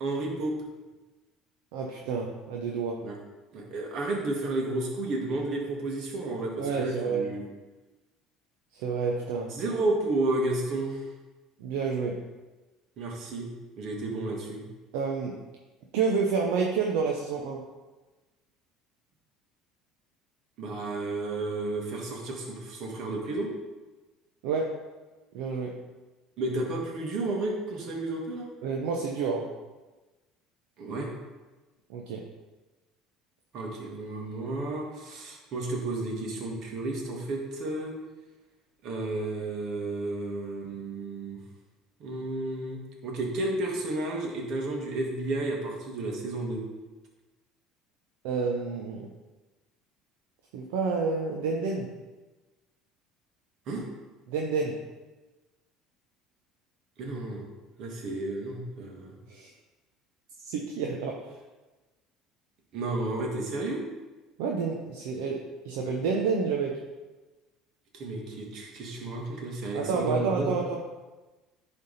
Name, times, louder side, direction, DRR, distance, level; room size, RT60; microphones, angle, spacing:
voice 1, 0.0-0.5 3.0-3.2 3.5-7.4 9.5-11.0 13.0-13.5 13.8-14.6 20.6-23.5 26.4-28.5 30.8-31.1 33.5-37.9 38.8-41.4 42.0-46.6 53.7-53.8 57.0-57.4 57.8-59.2 62.7-63.8 67.9-70.5, right 2 dB, 60° right, 0 dB, 1.8 m, -32 dB
voice 2, 1.7-3.0 6.6-7.3 8.7-9.5 11.6-12.2 14.9-15.4 15.9-17.6 24.4-24.8 25.3-25.8 28.6-29.5 31.9-32.3 48.2-49.1 50.5-51.9 54.3-54.8 59.3-59.5 60.4-61.3 64.4-66.8 69.7-70.8, right 5 dB, 75° right, 0 dB, 0.7 m, -29 dB
10.5 x 3.5 x 4.1 m, 1.2 s
hypercardioid pair, 75°, 0 cm